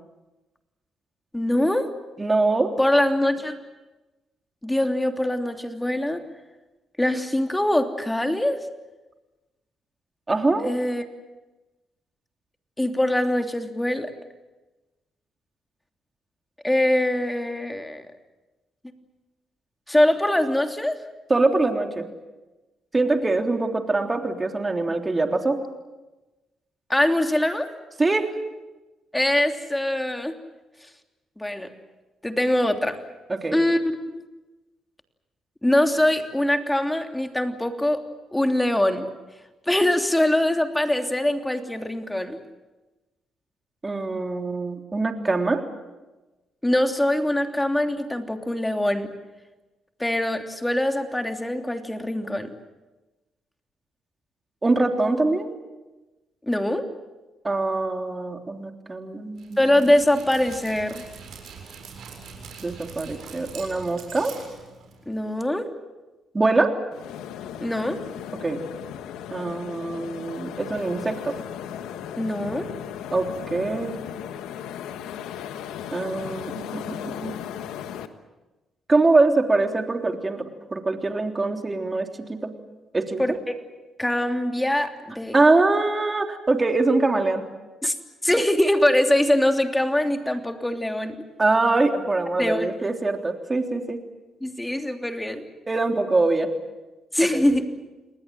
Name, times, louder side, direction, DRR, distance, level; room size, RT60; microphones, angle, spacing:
voice 1, 1.3-1.9 2.8-3.6 4.6-6.2 7.0-8.7 10.6-11.0 12.8-14.1 16.6-18.1 19.9-21.0 26.9-27.7 29.1-30.3 31.4-31.7 32.2-33.0 33.5-33.8 35.6-38.0 38.3-39.1 39.7-42.4 46.6-49.1 50.0-52.5 56.5-56.9 59.6-61.0 65.1-65.7 67.6-68.0 72.2-72.7 83.2-83.5 84.0-85.3 87.8-87.9 88.2-91.1 92.4-92.7 94.4-95.4 97.1-97.6, left 1 dB, 10° left, 5 dB, 3.1 m, -23 dB
voice 2, 2.2-2.7 10.3-10.7 21.3-22.1 22.9-25.6 28.0-28.3 33.3-33.6 43.8-45.6 54.6-55.5 57.4-59.6 62.6-64.3 66.3-66.7 68.4-68.6 69.3-71.4 73.1-74.0 75.9-77.4 78.9-82.5 82.9-83.2 85.3-87.4 91.4-94.0 95.7-96.5 97.3-97.4, right 3 dB, 25° right, 4 dB, 3.5 m, -23 dB
Dog, 59.4-65.2, right 5 dB, 70° right, 7.0 m, -43 dB
sound 1, 66.9-78.1, left 9 dB, 80° left, 1.4 m, -36 dB
29.5 x 20.0 x 7.7 m, 1.1 s
supercardioid pair, 55°, 0 cm